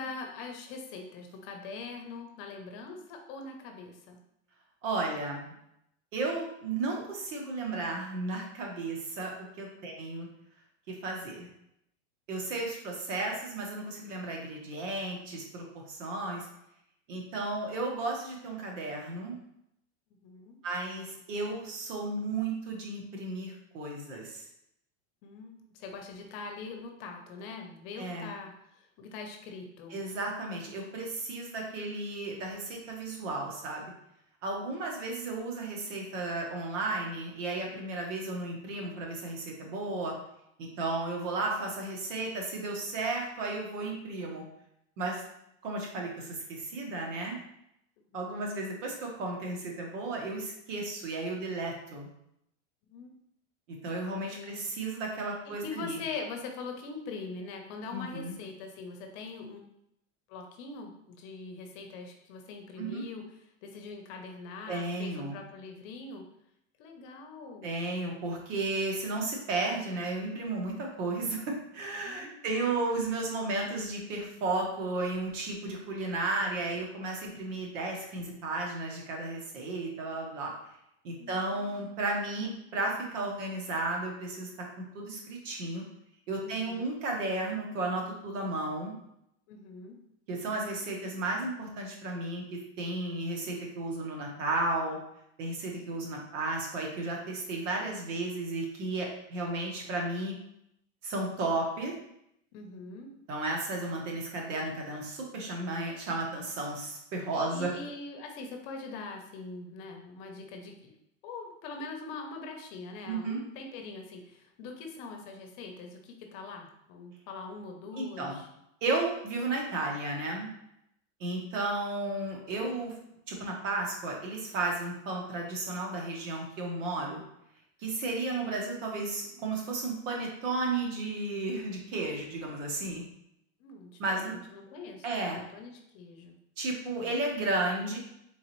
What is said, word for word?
as receitas? No caderno, na lembrança ou na cabeça? Olha, eu não consigo lembrar na cabeça o que eu tenho que fazer. Eu sei os processos, mas eu não consigo lembrar ingredientes, proporções. Então, eu gosto de ter um caderno, Uhum. mas eu sou muito de imprimir coisas. Hum, você gosta de estar ali no tato, né, ver o que É, tá o que tá escrito. exatamente. Eu preciso daquele da receita visual, sabe. Algumas vezes eu uso a receita online, e aí a primeira vez eu não imprimo para ver se a receita é boa, então eu vou lá, faço a receita, se deu certo, aí eu vou e imprimo. Mas como eu te falei que eu sou esquecida, né, algumas vezes depois que eu como que a receita é boa, eu esqueço e aí eu deleto. Hum, Então eu realmente entendi. preciso daquela coisa E e ali. você você falou que imprime, né, quando é uma Uhum, receita, assim, você tem um bloquinho de receitas que você uhum. imprimiu, decidiu encadernar, fez seu Tenho. próprio livrinho? Que legal. Tenho, porque senão se perde, né, eu imprimo muita coisa. Hum, Tenho os meus momentos de hiperfoco em um tipo de culinária, aí eu começo a imprimir dez, quinze páginas de cada receita, blá-blá-blá. Então, para mim, para ficar organizado, eu preciso estar com tudo escritinho. Eu tenho um uhum, caderno que eu anoto tudo à mão, uhum, que são as receitas mais importantes para mim, que tem receita que eu uso no Natal, tem receita que eu uso na Páscoa, aí que eu já testei várias vezes e que é realmente para mim são top. uhum. Então essas eu mantenho nesse caderno, um caderno super chama chama atenção, super rosa. E e, assim, você pode dar, assim, né, uma dica de ou pelo menos uma uma brechinha, né, um Uhum. temperinho, assim, do que são essas receitas? O que que tá lá? Vamos falar uma ou Então, duas. eu vivo na Itália, né, então eu tipo na Páscoa, eles fazem um pão tradicional da região que eu moro, que seria no Brasil talvez como se fosse um panetone de de queijo, digamos assim, Hum, mas diferente, não conheço, é, panetone de queijo. tipo, ele é grande,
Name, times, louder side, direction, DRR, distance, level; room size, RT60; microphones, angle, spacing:
voice 1, 0.0-4.2 20.2-20.6 25.2-30.0 52.9-53.1 54.0-54.6 55.2-59.7 60.3-63.3 63.6-66.3 66.8-67.9 71.9-72.5 81.2-81.8 86.4-86.9 89.5-90.0 102.5-103.1 107.3-110.9 111.2-118.5 133.6-136.4 137.0-137.1, left 4 dB, 45° left, 3 dB, 0.8 m, -43 dB
voice 2, 4.8-5.5 6.1-10.3 10.9-11.5 12.3-16.5 17.1-19.4 20.6-24.4 28.0-28.3 29.9-33.9 34.4-40.1 40.8-44.4 45.0-45.2 45.6-47.4 48.1-52.1 53.8-56.0 57.9-58.4 62.8-63.0 64.7-65.4 67.6-80.5 81.0-84.5 84.8-85.8 86.3-88.9 90.3-95.0 95.4-100.3 101.0-101.9 103.3-107.7 113.1-113.4 117.9-118.4 118.8-120.5 121.2-122.9 123.3-127.2 127.8-133.0 134.0-134.4 135.0-135.4 136.6-138.0, right 2 dB, 80° right, 0 dB, 1.4 m, -33 dB
3.8 x 3.8 x 3.1 m, 0.77 s
supercardioid pair, 155°, 37 cm